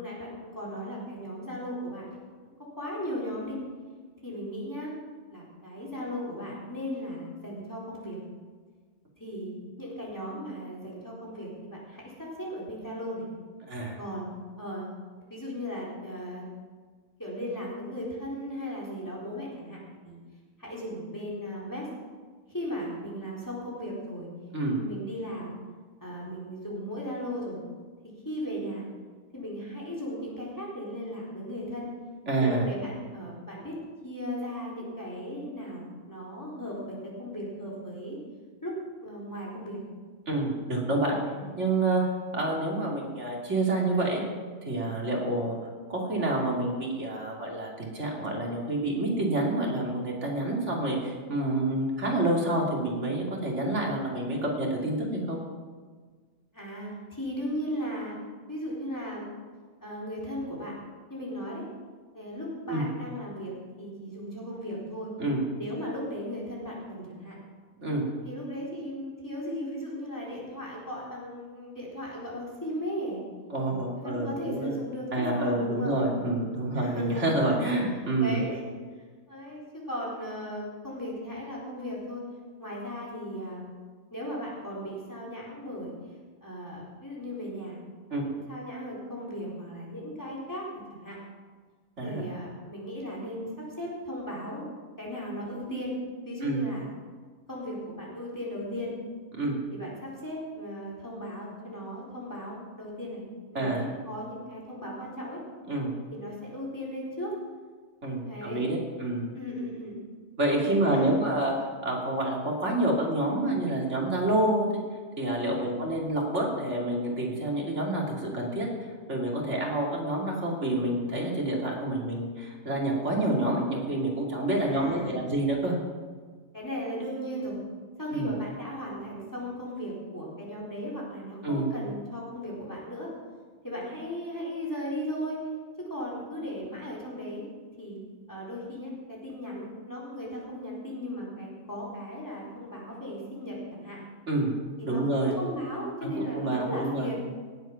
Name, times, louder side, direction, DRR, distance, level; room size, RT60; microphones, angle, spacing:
voice 1, 0.0-2.2 2.8-3.6 4.2-4.9 5.3-8.2 9.2-13.3 14.0-14.3 14.6-14.9 15.3-16.4 17.2-19.8 20.0-20.2 20.6-21.9 22.5-24.3 24.7-25.5 26.0-27.6 28.2-28.9 29.3-31.9 32.4-33.7 34.0-38.2 38.6-38.7 39.0-39.8 41.4-41.6 56.5-58.2 58.5-59.3 59.8-60.7 61.1-61.6 62.1-65.1 65.5-67.4 68.2-73.2 74.0-76.0 76.7-77.5 78.2-78.6 79.3-82.2 82.6-83.7 84.1-85.9 86.4-87.8 88.1-90.6 90.9-91.2 92.0-93.5 93.8-94.6 95.0-95.9 96.2-96.9 97.5-98.9 99.7-103.2 103.5-105.4 106.1-107.3 108.3-108.7 109.3-110.0 110.5-111.2 115.4-115.7 124.5-125.2 126.5-127.6 128.0-133.1 133.6-135.4 135.9-137.4 137.8-138.0 138.3-144.0 144.8-147.1, equal, 15° left, -4 dB, 4.0 m, -36 dB
voice 2, 13.7-14.0 24.5-24.8 32.3-32.7 40.3-41.2 41.6-44.2 44.6-45.5 45.9-55.4 62.7-62.9 65.2-65.4 67.8-68.0 73.5-74.8 75.1-78.4 88.1-88.2 92.0-92.3 96.4-96.7 99.3-99.6 103.5-103.9 105.7-105.9 108.0-109.3 110.4-111.5 111.8-114.7 115.2-118.7 119.1-125.8 128.1-128.4 131.4-131.7 144.3-144.5 144.8-145.4 146.2-147.1, right 2 dB, 90° right, -2 dB, 3.1 m, -28 dB
18.0 x 8.1 x 5.8 m, 1.5 s
omnidirectional pair, 1.2 m